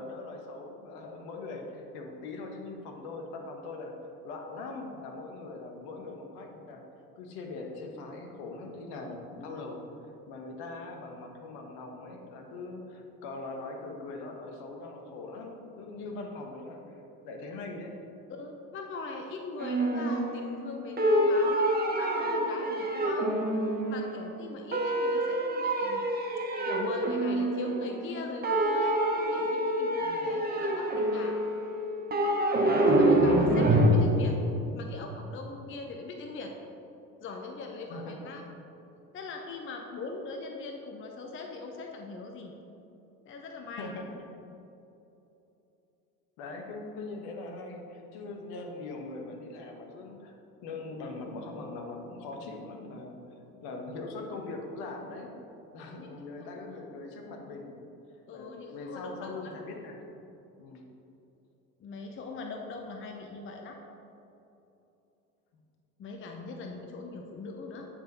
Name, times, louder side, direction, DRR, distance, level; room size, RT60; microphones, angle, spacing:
voice 1, 0.0-3.9 4.2-6.8 7.2-9.8 10.3-17.9 30.0-30.3 37.9-38.1 43.8-44.2 46.4-50.3 50.6-53.2 53.6-55.3 55.7-57.8 58.3-60.1 60.6-60.9 65.5-65.6, left 3 dB, 55° left, 2 dB, 1.3 m, -41 dB
voice 2, 18.3-21.7 22.0-23.4 23.9-26.3 26.6-31.5 32.7-34.4 34.7-36.5 37.2-38.4 39.1-42.5 43.3-43.9 53.4-53.7 56.0-56.1 56.4-56.5 58.3-59.5 61.8-63.8 66.0-67.9, left 3 dB, 25° left, 3 dB, 0.7 m, -41 dB
sound 1, 19.6-20.7 21.0-24.3 24.7-28.2 28.4-33.9, right 1 dB, 20° right, 1.1 m, -26 dB
8.8 x 5.8 x 4.1 m, 2.9 s
figure-of-eight pair, 60°, 46 cm